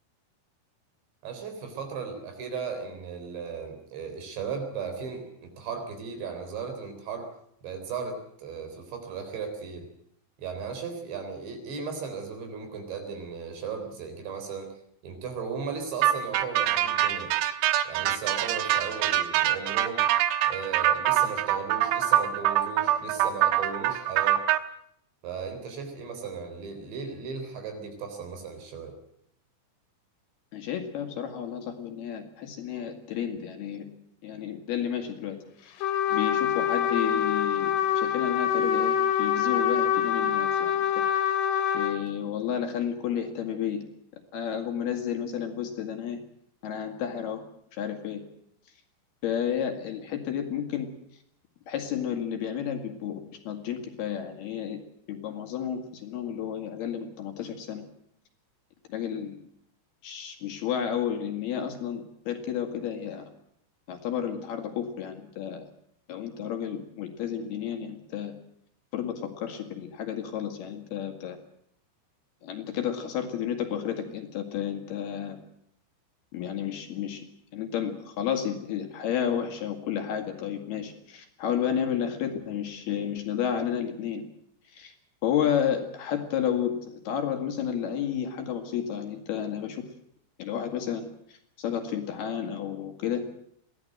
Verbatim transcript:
أنا شايف في الفترة الأخيرة إن ال- آه، الشباب بقى فيه انتحار كتير، يعني ظاهرة الانتحار بقت ظهرت آه، في الفترة الأخيرة كتير. يعني أنا شايف يعني إيه إيه مثلا الأسباب اللي ممكن تؤدي إن شباب زي كده مثلا ينتحروا وهم لسه أصلا يعتبروا بادئين الدنيا، يعني لسه يعتبر في أول عمرهم، آه، لسه ما اشتغلوش، لسه ما اتجوزوش، لسه ما كونوش حياة. فأنت شايف إيه مثلا، يعني ليه ليه ليه الحاجات دي بتحصل مثلا للشباب؟ انا شايفها بصراحه والله يا صاحبي ان هي حاسس ان هي ترند يعني يعني ده اللي ماشي دلوقتي. بيشوفوا حد شايفينها انها طريقه ايه يجذبوا بيها اهتمام الناس يعني انت إيه والله لا خلي الكل يهتم بيا. اقوم منزل مثلا بوست ده انا ايه انا هنتحر اهو مش عارف ايه. فهي الحته ديت ممكن بحس انه اللي بيعملها بيبقوا مش ناضجين كفايه يعني هي بيبقى معظمهم في سنهم اللي هو ايه اقل من تمنتاشر سنه. انت راجل مش مش واعي قوي لان هي اصلا غير كده وكده هي يعتبر الانتحار ده كفر يعني انت لو انت راجل ملتزم دينيا يعني انت المفروض ما تفكرش في الحاجه دي خالص يعني انت بت... يعني انت كده خسرت دنيتك واخرتك انت بت... انت يعني مش مش يعني انت خلاص الحياه وحشه وكل حاجه طيب ماشي. حاول بقى نعمل لاخرتنا مش مش نضيع علينا الاتنين. فهو حتى لو تعرض مثلا لأي حاجة بسيطة يعني أنت أنا بشوف لو واحد مثلا سقط في امتحان أو كده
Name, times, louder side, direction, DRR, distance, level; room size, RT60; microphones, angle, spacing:
voice 1, 1.2-7.3 7.6-9.9 10.4-14.7 15.0-17.3 17.9-20.1 20.5-24.4 25.2-29.0, right 5 dB, 70° right, 5 dB, 6.1 m, -36 dB
sound 1, 16.0-24.6, right 12 dB, 90° right, 3.5 m, -24 dB
voice 2, 30.5-33.9 34.2-35.4 35.6-35.7 36.1-40.8 41.7-43.8 44.3-46.2 46.6-47.4 47.8-48.2 49.2-50.9 51.7-54.8 55.1-57.8 58.9-59.4 60.0-63.3 63.9-65.7 66.1-68.3 68.9-71.4 72.4-75.4 76.3-77.2 77.5-84.2 84.7-84.9 85.2-89.8 90.4-93.3, left 9 dB, 60° left, 5 dB, 3.7 m, -31 dB
Trumpet, 35.8-42.0, left 9 dB, 90° left, 4.2 m, -25 dB
23.0 x 16.5 x 7.9 m, 0.71 s
omnidirectional pair, 5.4 m